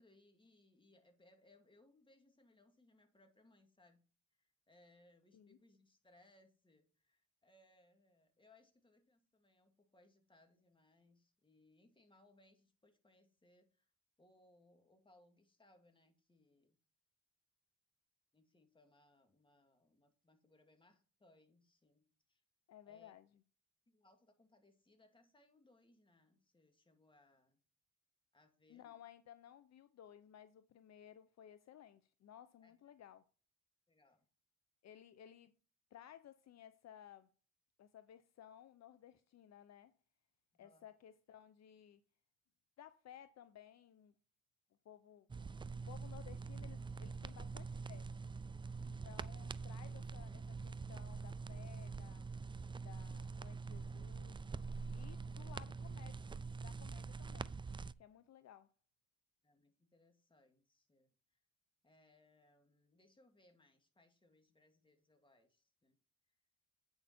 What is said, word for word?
E, e, e é- é- é- eu vejo semelhanças na minha própria mãe, sabe? É, os Sim. picos de estresse. É, eu acho que toda criança também é um pouco agitada demais. E, enfim, mal ou bem a gente pôde conhecer o, o Paulo Gustavo, né? Que, enfim, foi uma, uma, uma, uma figura bem marcante. É verdade. O Alto da Compadecida até saiu dois, né? Você chegou a, a ver. Não, ainda não vi o dois, mas o primeiro foi excelente. Nossa, muito É, legal. legal. Ele, ele traz assim essa essa versão nordestina, né? Essa Ela- questão de da fé também. O povo, o povo nordestino eles, eles têm bastante fé. Então traz essa, essa questão da fé, da, da mãe de Jesus e do lado comédia, da comédia também, que é muito legal. É muito interessante. É, deixa eu ver mais. Quais filmes brasileiros eu gosto?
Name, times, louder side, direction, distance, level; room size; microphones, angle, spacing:
voice 1, 0.0-4.0 4.3-13.9 14.2-16.8 18.3-22.4 22.8-23.1 23.9-27.6 28.3-29.0 32.6-32.7 33.9-34.3 40.6-40.9 49.0-49.3 59.4-61.4 61.8-66.0, left 2 dB, 15° left, 2.3 m, -70 dB
voice 2, 22.7-23.2 28.7-33.2 34.8-35.5 35.9-37.3 37.8-39.9 40.6-42.0 42.8-44.1 44.8-45.4 45.9-48.1 48.8-52.3 52.8-54.4 54.9-56.2 56.5-57.5 58.0-58.7, left 10 dB, 60° left, 0.8 m, -58 dB
sound 1, 45.3-57.9, right 4 dB, 15° right, 0.3 m, -45 dB
8.8 x 6.7 x 4.4 m
cardioid pair, 90°, 30 cm